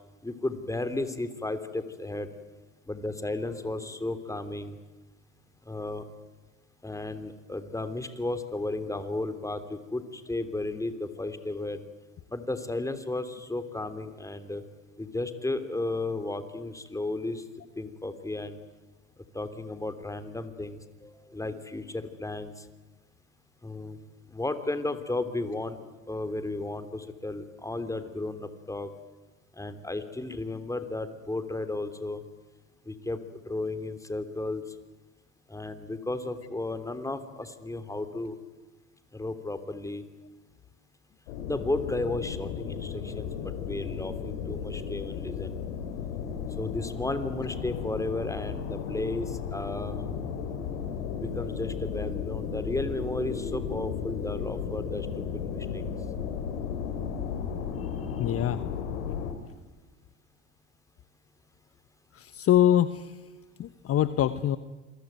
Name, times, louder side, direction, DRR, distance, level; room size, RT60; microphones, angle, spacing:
voice 1, 0.2-2.3 2.9-4.8 5.7-6.1 6.8-11.8 12.3-14.6 15.0-17.4 17.8-18.6 19.3-22.6 23.6-24.0 24.3-25.8 26.1-28.9 29.6-32.2 32.9-33.2 33.4-34.6 35.5-38.3 39.1-40.0 41.5-45.5 46.6-50.0 51.2-55.1 55.5-55.8, left 2 dB, 10° left, 10 dB, 3.3 m, -34 dB
sound 1, 41.3-59.3, left 7 dB, 70° left, 3.7 m, -34 dB
voice 2, 58.2-58.6 62.1-63.2 63.6-64.6, left 11 dB, 35° left, 13 dB, 1.1 m, -24 dB
27.5 x 23.0 x 9.3 m, 1.2 s
hypercardioid pair, 75°, 39 cm